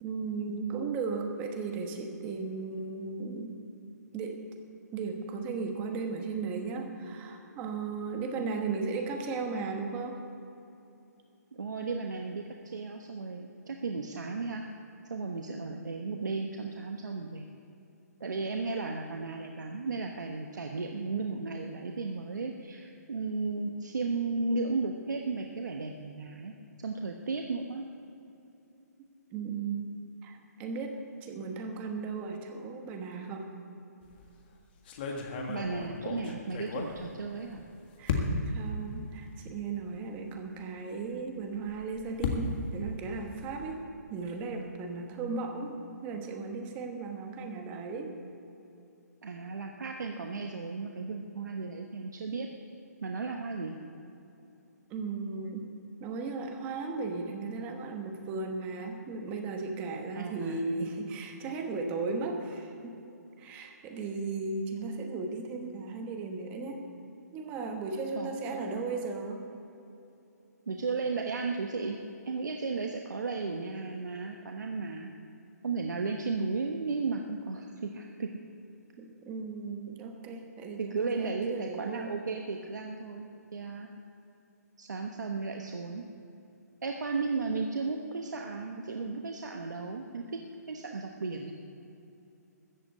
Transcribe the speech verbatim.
Ừm, cũng được. Vậy thì để chị tìm địa điểm có thể nghỉ qua đêm ở trên đấy nhá. Ờ, đi phần này thì mình sẽ đi cáp treo mà đúng không? Đúng rồi, đi vào này thì đi cáp treo, xong rồi chắc đi buổi sáng đi ha, xong rồi mình sẽ ở lại đấy một đêm, xong sáng hôm sau mình về. Tại vì em nghe bảo là Bà Nà đẹp lắm nên là phải trải nghiệm nguyên một ngày ở đấy thì mới ừm, chiêm ngưỡng được hết mấy cái vẻ đẹp của Bà Nà ấy, xong thời tiết nữa. Ừm, em biết chị muốn tham quan đâu ở chỗ Bà Nà không? Bà Sledgehammer Nà on chỗ boat. nào, mấy cái Take one. chỗ trò chơi ấy hả? Không, chị nghe nói ở đây có cái vườn hoa Lê Gia Đi với cả cái làng Pháp ấy, nhìn nó đẹp và nó thơ mộng, nên là chị muốn đi xem và ngắm cảnh ở đấy. À, làng Pháp thì em có nghe rồi nhưng mà cái vườn hoa gì đấy thì em chưa biết, mà nó là hoa gì? Ừm, nó có nhiều loại hoa lắm bởi vì người ta đã gọi là một vườn mà. Bây giờ chị kể ra thì À, chắc hết buổi tối mất. Vậy thì chúng ta sẽ thử đi thêm cả hai địa điểm nữa nhé. Nhưng mà buổi trưa chúng ta có. sẽ ăn ở đâu bây giờ? Buổi trưa lên đấy ăn chú chị, em nghĩ ở trên đấy sẽ có đầy nhà hàng mà, quán ăn mà, không thể nào lên trên núi nhưng mà không có gì ăn thì, Ừm, ok, vậy thì thì chúng cứ ta sẽ lên ăn đấy trưa ở thấy đấy quán nào ok luôn. thì cứ ăn thôi. Yeah. Sáng sau mình lại xuống. Ê khoan, nhưng mà mình chưa book khách sạn, chị muốn book khách sạn ở đâu? Em thích khách sạn dọc biển.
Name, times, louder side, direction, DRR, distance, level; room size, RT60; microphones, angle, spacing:
voice 1, 0.0-3.6 4.1-4.5 4.9-10.2 29.3-29.9 30.2-33.5 38.0-45.7 46.0-48.1 54.9-55.7 56.0-62.9 63.4-66.8 67.3-69.4 79.0-82.1, right 4 dB, 15° right, 4 dB, 1.2 m, -36 dB
voice 2, 11.5-14.6 15.1-17.4 18.2-27.8 35.3-37.6 49.2-52.5 53.0-53.8 60.1-60.8 68.2-68.9 70.7-72.0 72.3-75.1 75.6-78.4 80.8-83.9 84.8-86.0 86.8-90.4 90.7-91.5, right 4 dB, 90° right, 2 dB, 1.1 m, -35 dB
sound 1, 34.0-34.3 34.9-37.6 38.1-38.6 39.4-39.5 39.8-39.9 41.5-43.8, left 4 dB, 35° left, 1.5 m, -35 dB
13.5 x 7.8 x 8.3 m, 2.8 s
hypercardioid pair, 165°, 9 cm